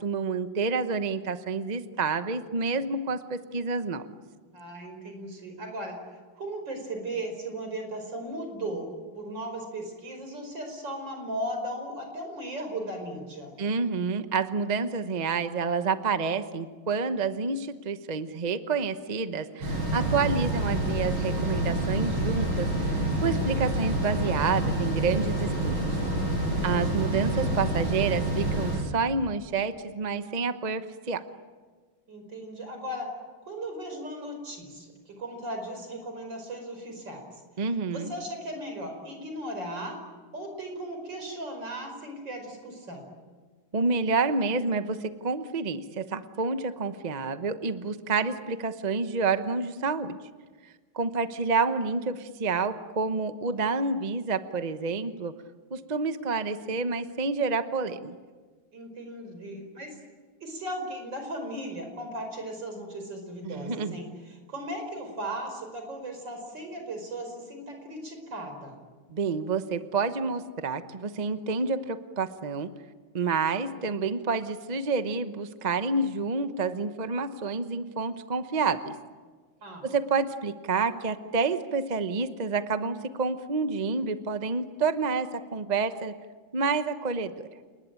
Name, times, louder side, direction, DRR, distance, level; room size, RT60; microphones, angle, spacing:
voice 1, 0.0-4.1 13.6-26.0 26.6-31.2 37.6-38.1 43.7-50.2 50.9-55.3 55.7-58.1 63.4-64.0 69.1-72.7 73.1-78.9 79.8-86.1 86.5-87.5, right 4 dB, 35° right, 10 dB, 0.7 m, -29 dB
voice 2, 4.5-6.0 6.4-13.6 26.4-27.1 32.1-33.1 33.5-37.4 37.9-40.0 40.3-43.1 58.7-60.0 60.4-68.8 79.6-79.9, right 1 dB, 60° right, 4 dB, 5.7 m, -37 dB
sound 1, 19.6-28.8, right 1 dB, 80° right, 8.7 m, -27 dB
29.5 x 20.0 x 8.9 m, 1.4 s
omnidirectional pair, 2.2 m